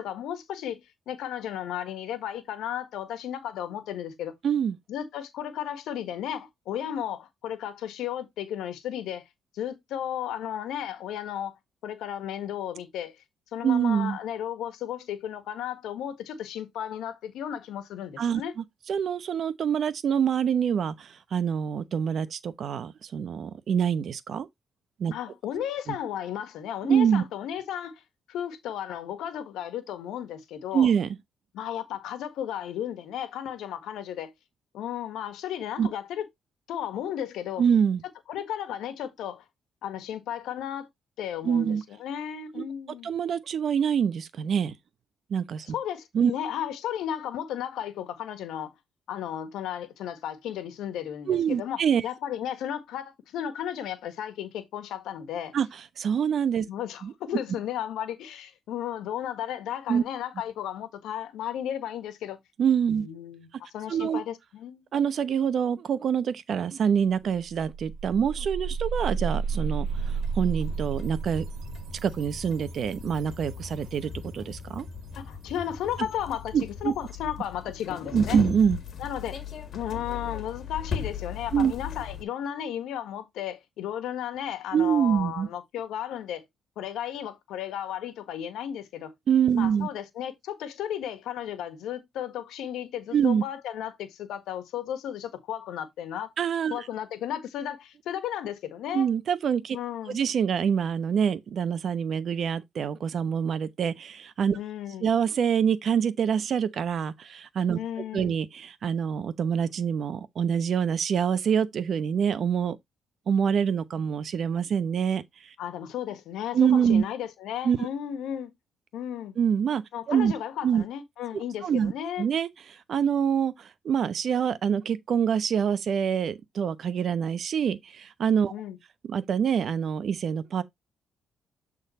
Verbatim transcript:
がもう少しね、彼女の周りにいればいいかなって私の中では思ってるんですけど、うん。ずっとこれから一人でね、親もこれから年老っていくのに一人でずっとあのね、親のこれから面倒を見て、そのまうん。まね、老後を過ごしていくのかなと思うと、ちょっと心配になっていくような気もするんですよあね。あ、そのそのお友達の周りには、あの、お友達とか、その、いないんですか？仲良あ、お姉くさんはいますね。おうん。姉さんとお姉さん夫婦とあのご家族がいると思うんですけど、ええ。まあやっぱ家族がいるんでね、彼女も彼女で、うん、まあ一人でなんとかやってるとは思うんですけど、うん。ちょっとこれからがね、ちょっとあの心配かなって思うんでうん。すよね。うおん。友達はいないんですかね？なんかそのそうですうん。ね。はい、一人なんかもっと仲いい子が彼女の、あの、隣隣つか近所に住んでるんうん、ですけども、ええ。やっぱりね、そのかその彼女もやっぱり最近結婚しちゃったので、あ、そうなんですもうそうですね、あんまり、うん、どうな誰誰うん。かね、仲いい子がもっとた周りにいればいいんですけど、うん。うん、あ、ま、その心その、配ですね。あの、先ほど高校の時からさんにん仲良しだって言ったもう一人の人が、じゃあ、その、本人と仲よ近くに住んでて、まあ、仲良くされているってことですか？あ、違います。そのあ、方はまたちぐその子その子はまた違うんでうんうすね。んうん。なので、うーん、難しいですよね。やっぱうん。皆さんいろんなね、夢を持って、いろいろなね、あうの、ん。目標があるんで、これがいいわ、これが悪いとか言えないんですけど、うまあ、ん。そうですね、ちょっと一人で彼女がずっと独身でいて、ずっとおうん。ばあちゃんになっていく姿を想像するとちょっと怖くなってなああ。怖くなっていくなって、それだそれだけなんですけどね。うん、多分きっとごうん。自身が今あのね、旦那さんに巡り合ってお子さんも生まれて、あの、うん。幸せに感じてらっしゃるから、あの、うそういう風ん。にあの、お友達にも同じような幸せよという風にね、思う思われるのかもしれませんね。あ、でもそうですね。そうかもしれうん。ないですね。うん。うんうん。うん。うん、まあ、ま、でも彼女が良かっうん、たらね、うん、そういいんですけそうなんですよどね。ね。あの、まあ、しあわあの、結婚が幸せとは限らないし、あの、うん。またね、あの、異性のパ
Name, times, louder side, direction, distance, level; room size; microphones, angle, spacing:
voice 1, 0.0-4.3 4.9-9.3 9.5-13.2 13.5-18.5 25.1-28.0 28.3-30.9 31.5-34.3 34.7-36.3 36.7-37.6 38.3-39.4 39.8-40.9 41.2-43.1 45.7-48.7 49.1-55.6 56.6-62.4 62.9-64.8 75.1-78.4 79.0-79.4 79.7-86.4 86.8-89.1 89.5-96.3 96.7-99.1 99.7-100.2 104.5-105.1 107.7-108.4 115.6-118.5 118.9-119.3 119.9-122.3 128.5-128.8, left 10 dB, 85° left, 1.4 m, -34 dB
voice 2, 4.4-4.8 13.6-14.2 18.2-24.5 25.0-25.1 25.9-26.0 26.9-27.2 30.7-31.2 35.8-35.9 37.6-38.0 41.4-41.8 42.6-42.7 43.0-44.7 45.3-45.7 46.1-46.3 51.3-52.0 55.5-55.7 56.0-56.7 57.0-57.1 59.9-60.0 62.6-63.1 63.9-64.2 64.9-71.5 72.0-74.9 76.5-76.9 78.1-78.8 81.5-81.7 84.7-85.5 89.3-89.9 93.1-93.4 96.4-96.8 98.9-99.8 100.1-104.6 105.0-107.8 108.1-112.8 113.3-115.5 116.5-117.0 117.6-117.8 119.4-120.3 120.6-120.8 121.3-121.9 122.2-122.5 122.9-128.5 129.1-130.6, right 7 dB, 60° right, 0.8 m, -25 dB
sound 1, 66.8-66.9 67.2-74.0, right 5 dB, 80° right, 1.0 m, -33 dB
sound 2, 69.9-82.2, left 5 dB, 55° left, 1.7 m, -38 dB
8.1 x 3.8 x 4.2 m
cardioid pair, 90°, 0 cm